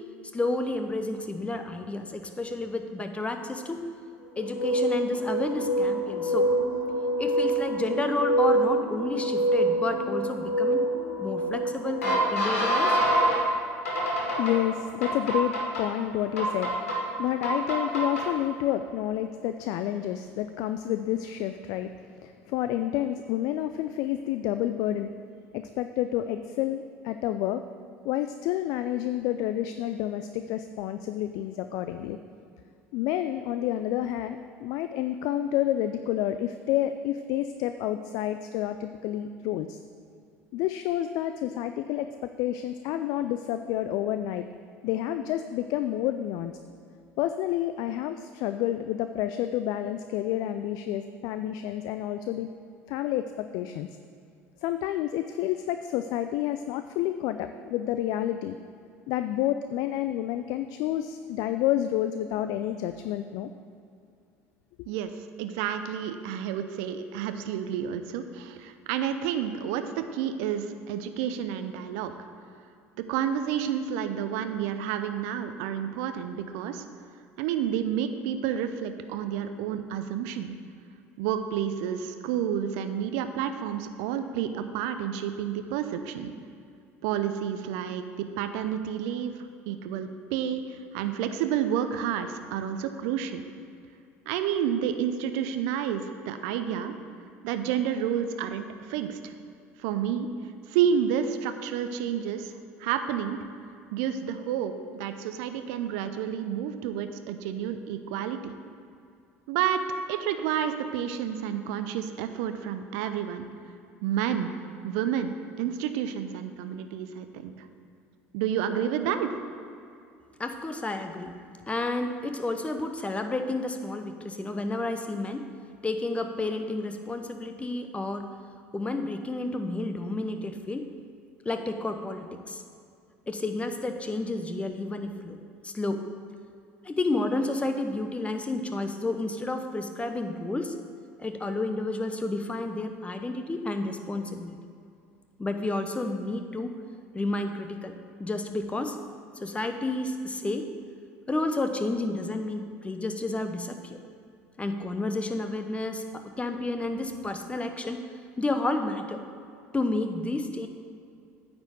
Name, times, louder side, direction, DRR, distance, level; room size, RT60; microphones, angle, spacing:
voice 1, 0.3-3.8 4.4-6.5 7.2-10.8 11.2-13.0 120.4-121.4 121.7-125.5 125.8-128.2 128.7-130.9 131.4-132.6 133.3-136.0 136.8-140.8 141.2-144.6 145.4-146.7 147.1-147.9 148.2-149.0 149.3-150.7 151.3-154.0 154.6-158.1 158.4-159.2 159.7-160.7, left 2 dB, 15° left, 6 dB, 0.9 m, -31 dB
sound 1, 4.4-13.4 13.8-14.5 15.0-15.8 16.4-17.0 17.4-18.2, right 1 dB, 80° left, 2.0 m, -26 dB
voice 2, 14.4-16.7 17.2-21.9 22.1-25.1 25.5-27.6 28.0-32.2 32.9-39.8 40.5-44.4 44.8-46.5 47.2-52.5 52.9-53.9 54.6-58.6 59.1-63.5, left 12 dB, 55° left, 10 dB, 0.3 m, -29 dB
voice 3, 65.4-72.1 73.1-76.8 77.4-80.6 81.2-86.3 87.0-89.3 89.7-93.5 94.3-96.9 97.4-99.3 99.8-100.3 100.7-102.5 102.8-103.4 103.9-108.5 109.5-113.4 114.0-114.5 114.8-117.7 118.3-119.3, right 9 dB, 65° right, 9 dB, 0.6 m, -30 dB
9.4 x 4.4 x 7.6 m, 2.5 s
figure-of-eight pair, 65°, 8 cm